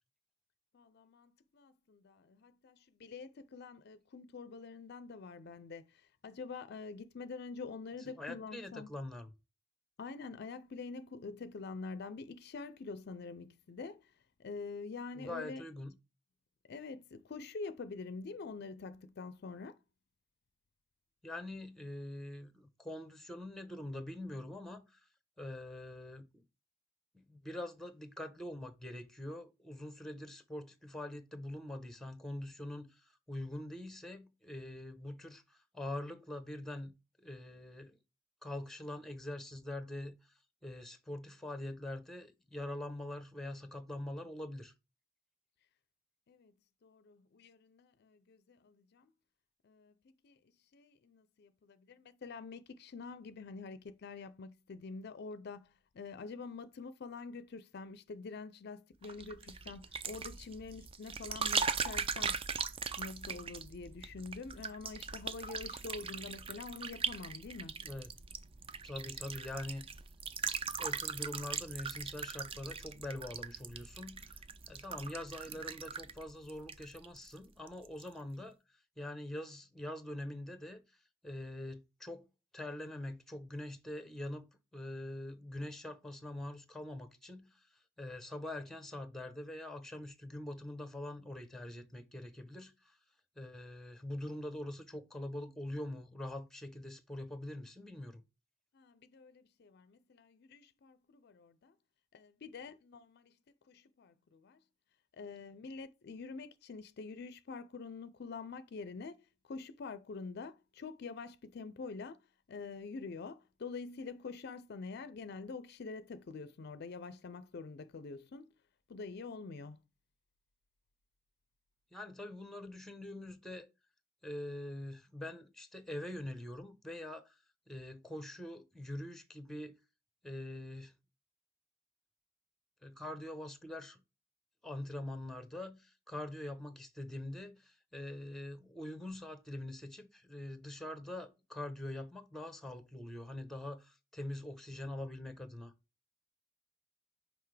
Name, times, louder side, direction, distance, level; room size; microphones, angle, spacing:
voice 1, 0.7-8.9 10.0-14.1 14.4-15.6 16.7-19.8 46.3-46.5 46.8-49.1 49.6-49.9 50.2-50.4 50.7-62.4 63.0-67.7 98.7-101.7 102.1-103.3 103.7-104.6 105.2-109.2 109.5-112.2 112.5-118.5 118.9-119.8, left 4 dB, 55° left, 0.4 m, -46 dB
voice 2, 8.1-9.3 15.2-16.0 21.2-25.0 25.4-26.3 27.1-36.9 37.2-38.0 38.4-40.1 40.6-44.7 67.8-68.1 68.8-69.9 70.8-74.4 74.7-78.5 79.0-80.8 81.2-82.3 82.5-84.5 84.7-87.5 88.0-92.9 93.4-98.2 121.9-123.7 124.2-127.4 127.7-129.8 130.2-130.9 132.8-134.0 134.6-145.7, left 1 dB, ahead, 0.8 m, -44 dB
sound 1, 59.0-77.4 77.7-78.1, right 6 dB, 30° right, 0.4 m, -40 dB
5.7 x 5.0 x 3.2 m
head